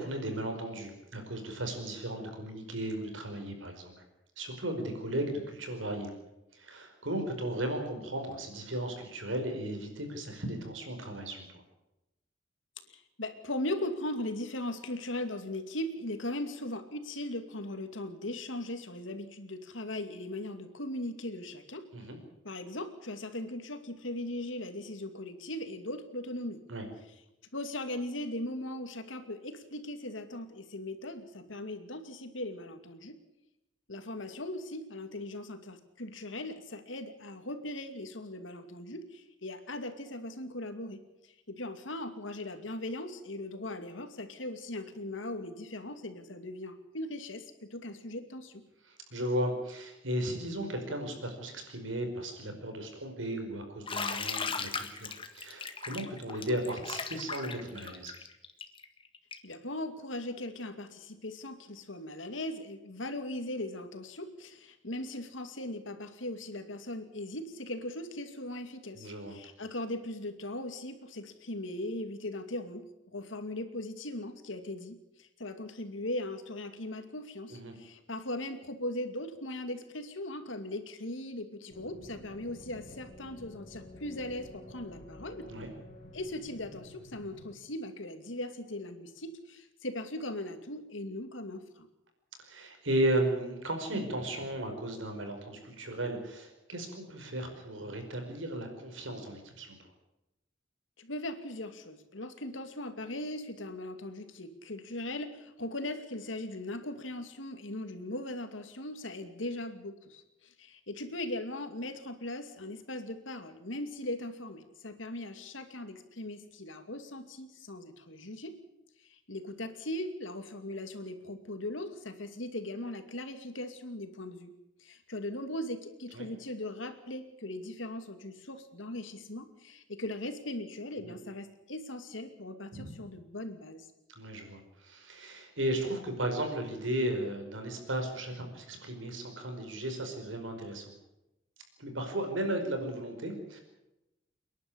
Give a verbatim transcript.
On a des malentendus à cause de façons différentes de communiquer ou de travailler, par exemple. Surtout avec des collègues de cultures variées. Comment peut-on vraiment comprendre ces différences culturelles et éviter que ça crée des tensions au travail, selon toi? Bah, pour mieux comprendre les différences culturelles dans une équipe, il est quand même souvent utile de prendre le temps d'échanger sur les habitudes de travail et les manières de communiquer de chacun. Mhm. Par exemple, tu as certaines cultures qui privilégient la décision collective et d'autres l'autonomie. Ouais. Tu peux aussi organiser des moments où chacun peut expliquer ses attentes et ses méthodes, ça permet d'anticiper les malentendus. La formation aussi à l'intelligence interculturelle, ça aide à repérer les sources de malentendus et à adapter sa façon de collaborer. Et puis enfin, encourager la bienveillance et le droit à l'erreur, ça crée aussi un climat où les différences, eh bien, ça devient une richesse plutôt qu'un sujet de tension. Je vois. Et si, disons, quelqu'un n'ose pas trop s'exprimer parce qu'il a peur de se tromper ou à cause de la langue ou de la culture, comment peut-on l'aider à participer sans le mettre mal à l'aise? Eh bien, pour encourager quelqu'un à participer sans qu'il soit mal à l'aise, et valoriser les intentions, même si le français n'est pas parfait ou si la personne hésite, c'est quelque chose qui est souvent efficace. Je vois. Accorder plus de temps aussi pour s'exprimer, éviter d'interrompre, reformuler positivement ce qui a été dit, ça va contribuer à instaurer un climat de confiance. Mhm. Parfois même proposer d'autres moyens d'expression, hein, comme l'écrit, les petits groupes, ça permet aussi à certains de se sentir plus à l'aise pour prendre la parole. Ouais. Et ce type d'attention, ça montre aussi bah, que la diversité linguistique, c'est perçu comme un atout et non comme un frein. Et hem, quand il y a une tension à cause d'un malentendu culturel, qu'est-ce qu'on peut faire pour rétablir la confiance dans l'équipe selon toi? Tu peux faire plusieurs choses. Lorsqu'une tension apparaît suite à un malentendu qui est culturel, reconnaître qu'il s'agit d'une incompréhension et non d'une mauvaise intention, ça aide déjà beaucoup. Et tu peux également mettre en place un espace de parole, même s'il est informel. Ça permet à chacun d'exprimer ce qu'il a ressenti sans être jugé. L'écoute active, la reformulation des propos de l'autre, ça facilite également la clarification des points de vue. Tu as de nombreuses équipes qui trouvent Oui. utile de rappeler que les différences sont une source d'enrichissement et que le respect mutuel, eh bien, Mmh. ça reste essentiel pour repartir sur de bonnes bases. Ouais, je vois. Et je trouve que, par exemple, l'idée, heu, d'un espace où chacun peut s'exprimer sans crainte d'être jugé, ça, c'est vraiment intéressant. Mais parfois, même avec de la bonne volonté,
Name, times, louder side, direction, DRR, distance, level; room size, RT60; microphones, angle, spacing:
voice 1, 0.0-3.9 4.4-6.1 6.5-11.5 21.9-22.2 26.7-26.9 49.1-58.1 68.9-69.4 77.5-77.8 85.5-85.7 92.4-99.8 126.1-126.3 131.0-131.2 132.7-132.9 134.2-140.9 141.8-143.6, right 1 dB, 90° right, 4 dB, 5.2 m, -35 dB
voice 2, 12.9-21.8 22.4-26.6 27.5-33.1 33.9-41.0 41.2-48.6 59.4-72.8 73.1-85.5 86.1-91.9 101.0-118.5 119.0-124.5 124.8-133.9, left 1 dB, 85° left, 7 dB, 2.5 m, -39 dB
Bathtub (filling or washing), 53.9-59.5, left 5 dB, 30° left, 1.7 m, -37 dB
Massive drop, 81.7-87.5, left 1 dB, 45° left, 4.5 m, -50 dB
28.5 x 11.0 x 8.7 m, 0.92 s
head